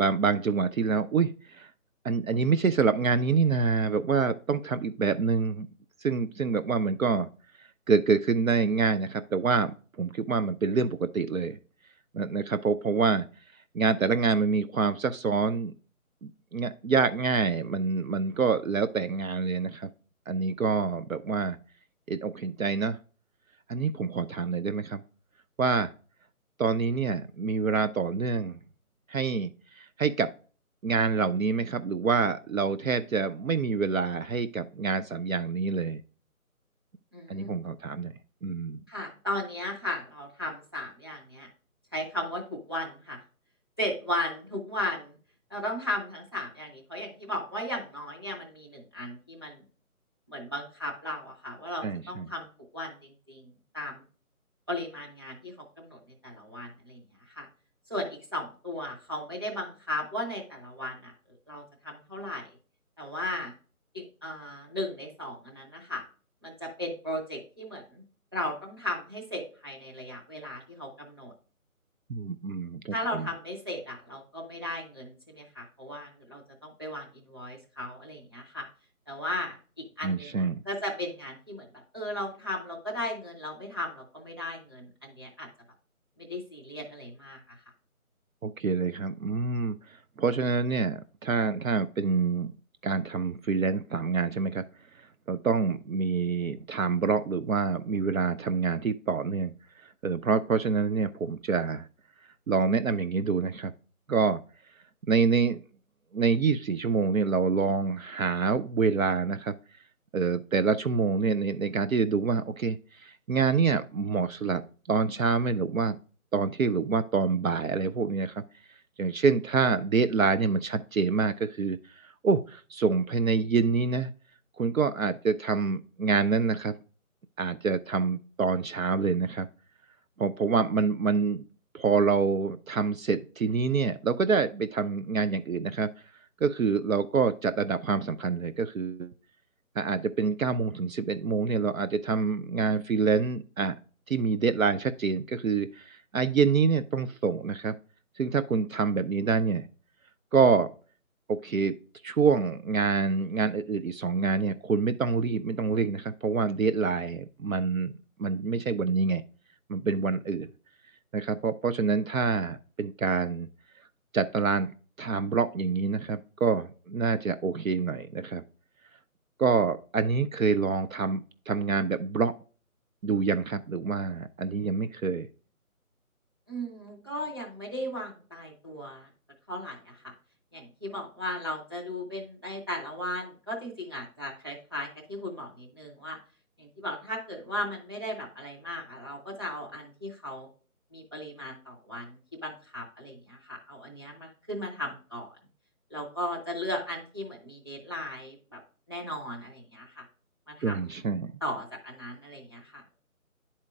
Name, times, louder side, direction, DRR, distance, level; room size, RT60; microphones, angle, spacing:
voice 1, 0.0-1.7 2.0-5.7 6.0-7.3 7.6-11.6 12.1-13.2 13.7-15.7 16.2-19.9 20.3-21.6 22.1-23.0 23.7-25.0 25.6-25.9 26.6-28.6 29.1-29.5 29.8-30.3 30.8-36.0 37.3-38.1 38.4-38.8 51.8-52.3 72.1-73.3 80.0-80.6 88.4-89.8 90.2-92.5 92.8-94.6 95.3-99.5 100.0-101.9 102.5-103.7 104.1-104.4 105.1-105.6 106.1-109.5 110.1-114.6 114.9-116.0 116.3-118.4 119.0-121.8 122.0-124.1 124.6-126.7 127.4-129.5 130.2-131.4 131.7-135.9 136.4-139.1 139.8-143.7 144.1-147.7 148.2-149.7 150.3-150.7 151.3-151.7 152.0-157.9 158.2-159.2 159.7-160.5 161.1-163.5 164.1-168.4 169.4-172.3 173.0-175.3 200.6-201.3, right 5 dB, 65° right, 11 dB, 0.5 m, -26 dB
voice 2, 37.1-37.5 38.9-41.5 41.9-43.2 43.8-45.2 45.5-49.6 50.3-52.5 52.7-53.5 53.7-54.0 54.7-57.0 57.3-57.5 57.9-61.1 61.5-62.5 63.0-63.5 63.9-66.0 66.4-68.0 68.3-71.3 72.9-78.7 79.1-79.6 80.0-85.5 86.2-87.6 176.5-179.1 179.5-180.1 180.5-186.2 186.6-190.5 190.9-195.4 195.9-198.6 198.9-200.1 200.5-200.8 201.4-202.9, left 1 dB, 15° right, -3 dB, 0.9 m, -36 dB
11.0 x 4.3 x 2.3 m, 0.39 s
figure-of-eight pair, 165°, 44 cm